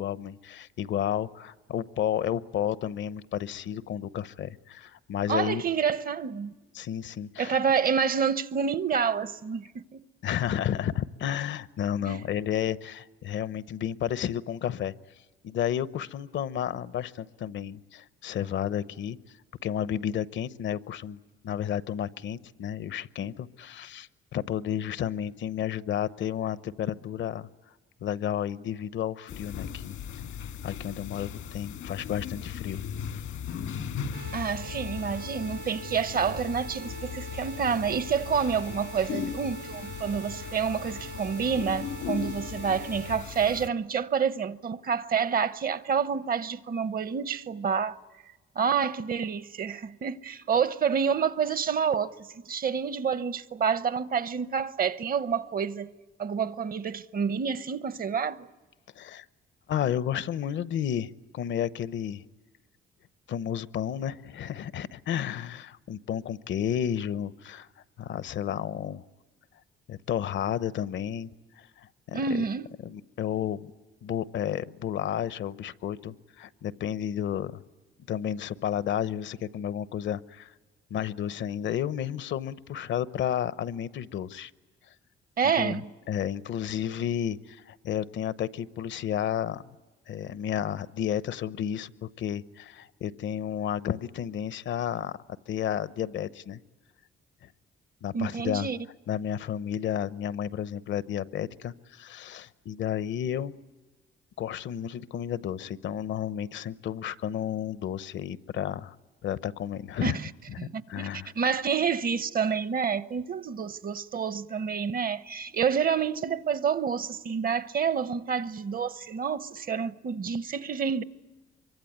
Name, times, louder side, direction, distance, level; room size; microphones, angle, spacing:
voice 1, 0.0-5.6 6.7-7.6 10.2-14.9 15.4-19.2 19.6-21.2 21.4-27.5 28.0-30.0 30.6-32.8 59.0-59.2 59.7-62.2 63.3-67.7 68.0-69.0 69.9-71.3 71.6-72.2 72.8-73.7 74.0-77.6 78.1-80.5 80.9-84.5 85.6-89.6 90.1-95.2 95.5-96.6 98.0-98.7 99.1-103.5 104.4-108.9 109.2-110.2 110.5-110.6 110.9-111.3, left 10 dB, 70° left, 0.9 m, -32 dB
voice 2, 5.3-6.5 7.4-10.0 12.0-12.2 34.3-48.0 48.6-55.9 56.2-58.5 72.1-72.7 85.4-85.8 98.1-98.8 110.0-110.3 110.6-111.1 111.4-121.0, right 6 dB, 45° right, 1.0 m, -28 dB
sound 1, 29.3-43.7, left 8 dB, 85° left, 1.8 m, -38 dB
sound 2, 34.1-43.1, right 4 dB, 75° right, 2.7 m, -43 dB
25.0 x 23.5 x 9.4 m
cardioid pair, 90°, 20 cm